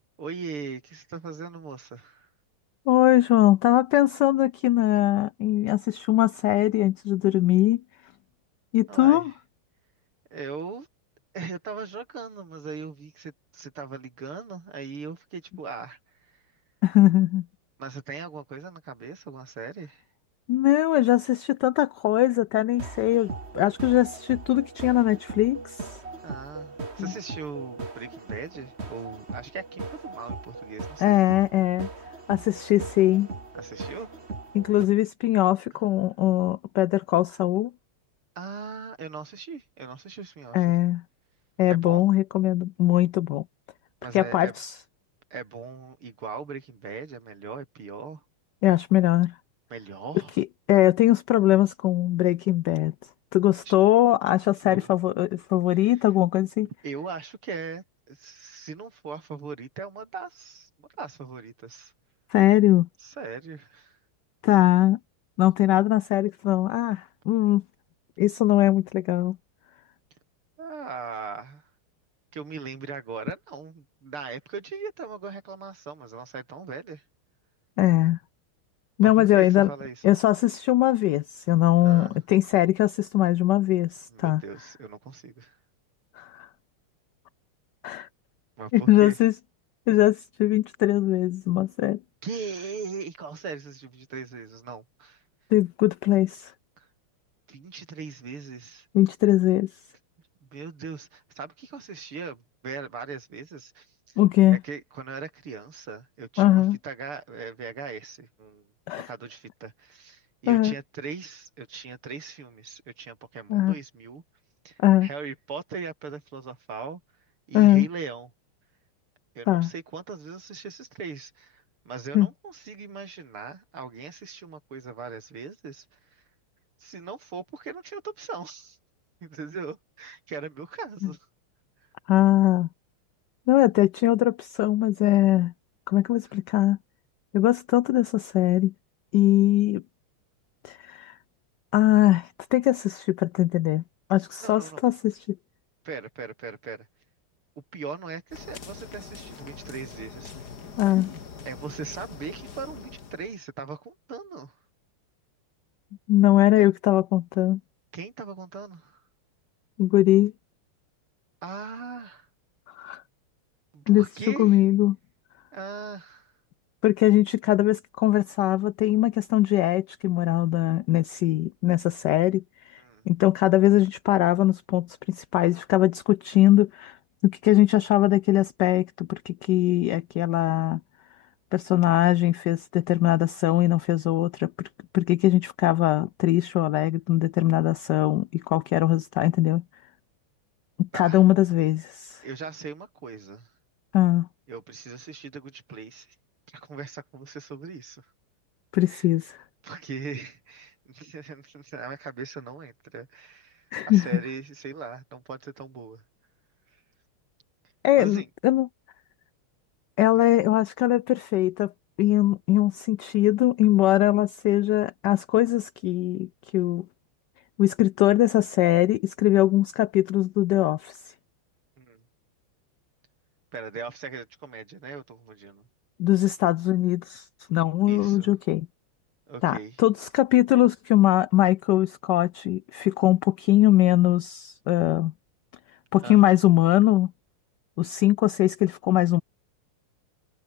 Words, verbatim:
Oiê, o que você tá fazendo, moça? Oi, João. Tava pensando aqui na, em assistir uma série antes de dormir. E Ai, tu? eu, eu tava jogando, mas aí eu vi que você, você tava ligando, aí eu fiquei tipo, ah, mas você tem alguma coisa na cabeça, alguma série? Não, eu já assisti tanta coisa, até nem sei. Eu acho que eu já assisti tudo que tinha na Netflix. Ah, você assistiu Breaking Bad? Ou, acho que é a Química do Mal em português, não sei. É, é. Assisti, sim. Assistiu? Inclusive spin-off com o Better Call Saul. Ah, eu não assisti, eu não assisti o spin-off. É, é É bom? bom, recomendo. Muito bom. Mas Porque a é, é, parte. é bom igual Breaking Bad? É melhor, é pior? Eu acho melhor. Melhor? Porque é, eu tenho uns problemas com Breaking Bad. Tu gostou? Acha a série favo- favorita? Alguma coisa assim? Eu acho que é, se não for a favorita, é uma das, uma das favoritas. Sério? Sério. Tá. Não tem nada na série que tu não. Ah, hum, isso não é muito legal. Ah, que eu me lembre agora, não. Na época eu devia ter alguma reclamação, mas ela sai tão velha. É. Mas Não, por mas eu que que você ainda. fala isso? Eu só assisti uma vez. Eu não. Ah, Tem série que eu assisto mais de uma vez, meu tá? Deus, eu não consigo. Mas Eu por já quê? assisti, eu já assisti vinte e três vezes uma série. Que? E qual série você assistiu de três vezes? Não. The Good Place. Vinte e três vezes? vinte e três vezes. Meu Deus. Sabe o que que eu assistia va- várias vezes? O É quê? que quando eu era criança, eu tinha uma Aham. fita H- eh, V H S, um tocador de fita. E eu Aham. tinha três, eu tinha três filmes. Eu tinha Pokémon Aham. dois mil, Aham. Harry Potter e a Pedra Filosofal e Rei Aham. Leão. Eu não Tá. sei quantas vezes eu assisti esses três, mas eu não consigo imaginar alguém assistir uma coisa várias vezes se não for porque não tinha outra opção. Entendeu? Que era meu caso. Ah. Não, eu até tinha outra opção, mas é. Como é que eu vou explicar? Eu gosto tanto dessa série. E. Ai, tu tem que assistir pra tu entender. Acho que Não, só não, se tu não. assistir. Pera, pera, pera, pera. O pior não é que você você ter assistido vinte e três vezes. Ah, É você saber que foram vinte e três. Você tava contando. não era eu que tava contando. Quem tava contando? O guri, Ah, ele por assistiu quê? comigo. Ah, Porque a gente, cada vez que conversava, tem uma questão de ética e moral da, nesse, nessa série. hum, Então, cada vez a gente parava nos pontos principais e ficava discutindo o que que a gente achava daquele aspecto, por que que aquela personagem fez determinada ação e não fez outra, por, por que que a gente ficava triste ou alegre com determinada ação e qual que era o resultado, entendeu? Cada tá. uma das vezes. Eu já sei uma coisa. Ah, Eu preciso assistir The Good Place pra conversar com você sobre isso. precisa. Porque na minha cabeça não entra. A série, sei lá, não pode ser tão boa. É, Mas assim, eu não- ela é, eu acho que ela é perfeita em, um- em um sentido, embora ela seja as coisas que, que o, o escritor dessa série escreveu alguns capítulos do The Office. hum, pera, The Office é de comédia, né? Eu tô confundindo. Dos Estados Unidos, não o Isso, de U K. ok. Tá, todos os capítulos que o Ma- Michael Scott ficou um pouquinho menos, ah, um pouquinho Aham. mais humano, os cinco ou seis que ele ficou mais humano,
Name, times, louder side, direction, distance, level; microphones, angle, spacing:
voice 1, 0.2-2.3 8.9-9.3 10.3-10.9 11.3-16.0 17.8-20.0 26.2-31.2 33.5-34.1 38.4-40.8 41.7-42.0 44.0-44.6 45.3-48.2 49.7-50.3 53.7-53.8 54.7-54.9 55.7-56.1 56.7-61.9 63.0-64.0 70.6-71.7 72.3-77.0 79.0-80.0 81.8-82.2 84.1-85.6 88.6-89.2 92.2-95.2 96.8-96.9 97.5-98.9 100.4-104.2 104.5-108.7 109.1-114.2 114.6-117.0 117.5-118.3 119.4-126.2 126.8-128.8 129.2-131.2 144.4-144.8 145.8-146.9 147.7-150.3 151.5-154.5 157.9-159.0 161.4-162.3 163.7-164.6 165.5-166.3 172.8-173.0 190.9-191.2 192.2-193.5 194.5-196.2 196.5-198.1 198.9-199.1 199.6-206.0 208.0-208.3 210.2-210.3 221.8-222.0 223.5-225.7 227.9-228.3 229.3-229.8 236.0-236.4, right 5 dB, 75° right, 4.1 m, -39 dB
voice 2, 2.9-7.8 8.7-9.3 16.8-17.4 20.5-26.0 27.0-27.1 31.0-31.9 32.3-33.3 34.5-37.7 40.5-41.0 41.6-43.4 44.1-44.7 48.6-49.3 50.4-52.9 53.3-56.7 62.3-62.9 64.4-65.0 65.4-67.6 68.2-69.4 77.8-78.2 79.0-79.7 80.0-84.4 86.2-86.5 87.8-88.1 88.7-89.3 89.9-92.0 95.5-96.5 98.9-99.7 104.2-104.6 106.4-106.8 108.9-109.1 110.5-110.7 113.5-113.7 114.8-115.1 117.5-117.9 119.5-119.7 122.1-122.3 131.0-131.1 132.1-132.7 133.5-135.5 135.9-136.8 137.3-138.7 139.1-139.8 140.6-141.1 141.7-143.8 144.1-145.4 150.8-151.1 156.1-157.6 159.8-160.3 162.8-163.0 163.9-165.0 166.8-172.8 173.1-177.0 177.2-180.8 181.5-184.7 184.9-189.6 190.8-192.2 193.9-194.3 198.7-199.4 203.7-204.1 207.8-208.7 210.0-211.7 212.0-216.9 217.6-221.0 226.0-228.7 229.4-235.1 235.9-237.1 237.8-239.2, left 15 dB, 75° left, 1.0 m, -21 dB
sound 1, 22.7-34.9, right 3 dB, 30° right, 2.7 m, -39 dB
sound 2, 148.3-153.4, left 5 dB, 50° left, 2.6 m, -42 dB
omnidirectional pair, 2.4 m